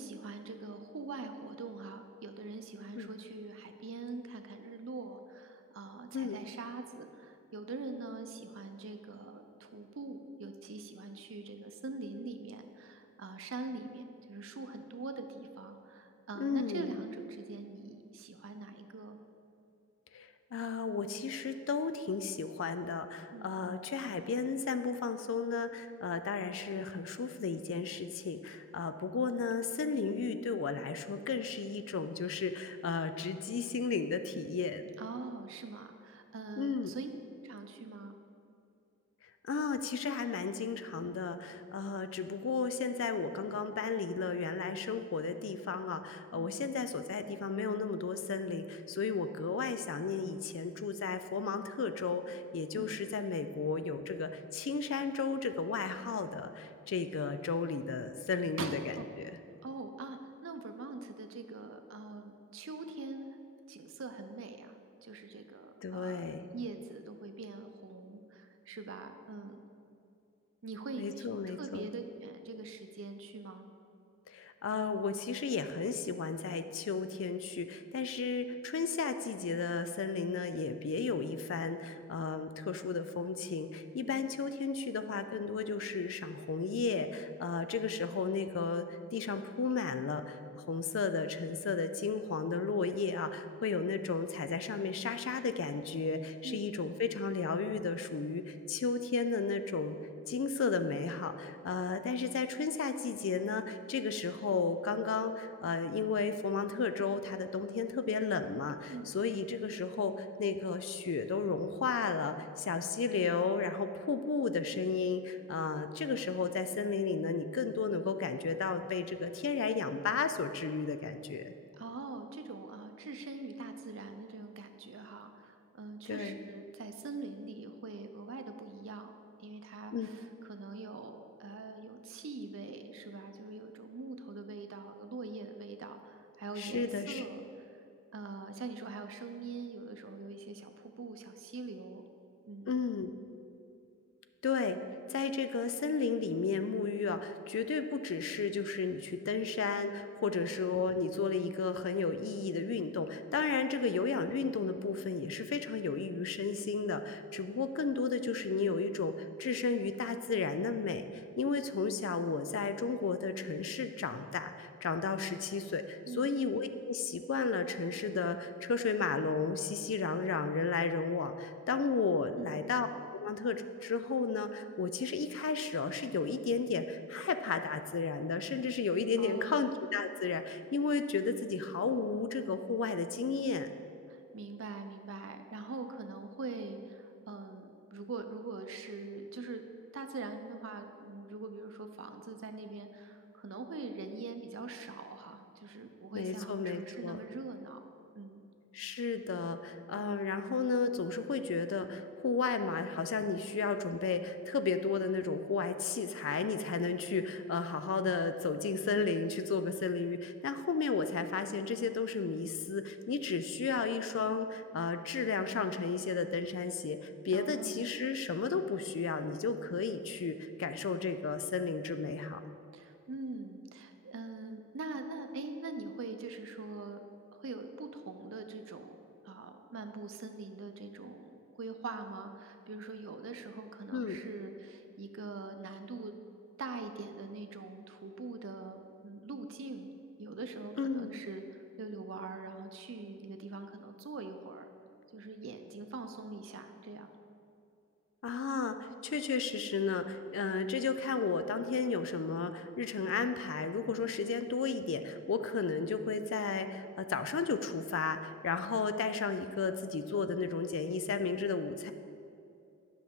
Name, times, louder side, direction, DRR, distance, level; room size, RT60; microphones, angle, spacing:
voice 1, 0.0-19.2 23.3-23.6 35.0-37.1 37.4-38.1 46.3-46.6 52.7-53.0 58.6-59.1 59.6-63.3 63.7-69.6 70.6-73.7 84.0-84.3 96.4-96.7 108.9-109.1 121.8-129.1 129.4-137.7 138.1-142.0 142.5-142.7 150.2-150.5 166.1-166.3 172.4-172.7 179.2-179.6 184.1-189.6 189.9-197.8 198.1-198.4 200.0-200.2 217.3-217.9 222.7-227.0 227.3-229.0 229.2-231.3 231.6-236.2 236.6-239.9 240.2-241.4 241.8-244.7 245.1-247.1, right 3 dB, 70° right, 8 dB, 0.5 m, -43 dB
voice 2, 16.4-16.9 20.1-34.8 36.6-37.0 39.4-58.8 59.2-59.3 65.8-66.4 71.0-71.9 74.3-100.0 100.3-121.5 126.1-126.4 129.9-130.1 136.6-137.2 142.7-143.1 144.4-144.8 145.1-172.9 173.1-183.7 196.1-197.2 198.7-222.4 233.9-234.2 240.8-241.1 248.2-261.9, left 5 dB, 65° left, 11 dB, 0.4 m, -34 dB
10.0 x 5.9 x 3.6 m, 2.5 s
head